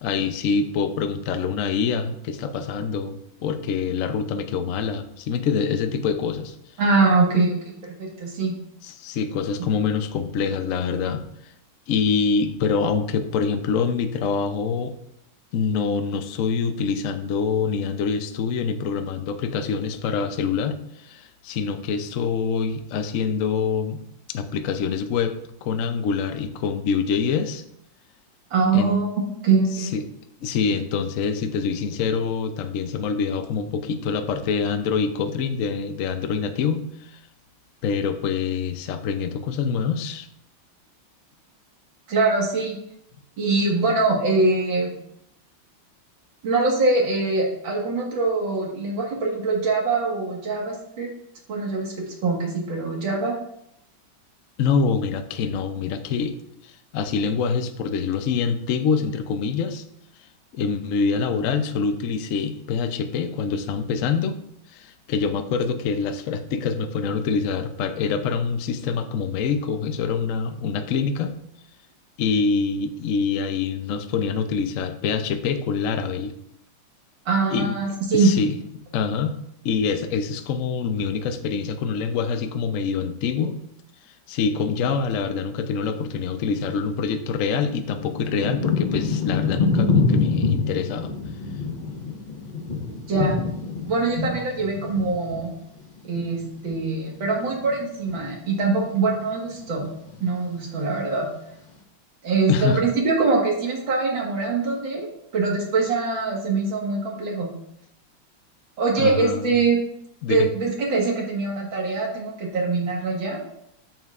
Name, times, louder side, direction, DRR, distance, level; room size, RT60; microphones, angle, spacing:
voice 1, 0.0-6.5 8.8-11.2 11.9-14.9 15.5-20.8 21.0-24.0 24.3-27.6 28.7-28.9 29.8-30.1 30.4-37.2 37.8-40.3 54.6-56.3 56.6-59.8 60.5-64.4 64.7-71.4 72.2-76.3 77.5-77.8 78.1-78.5 78.9-79.4 79.6-83.6 84.3-91.1 102.5-102.8 109.0-109.5 110.2-110.5, left 5 dB, 85° left, 8 dB, 0.7 m, -25 dB
voice 2, 6.8-8.5 28.5-29.1 29.4-30.0 42.1-42.8 43.4-44.9 46.4-51.1 51.5-51.9 52.2-53.4 77.3-78.3 93.1-93.4 93.9-95.5 96.0-99.9 100.2-101.3 102.2-107.5 108.8-109.8 110.3-113.4, right 3 dB, 65° right, -1 dB, 2.3 m, -23 dB
Thunder / Rain, 86.9-87.0 87.6-97.2 97.5-98.3 98.9-99.2 99.5-100.3 100.9-101.0, left 4 dB, 30° left, 0.9 m, -26 dB
8.9 x 7.3 x 2.5 m, 0.77 s
omnidirectional pair, 2.2 m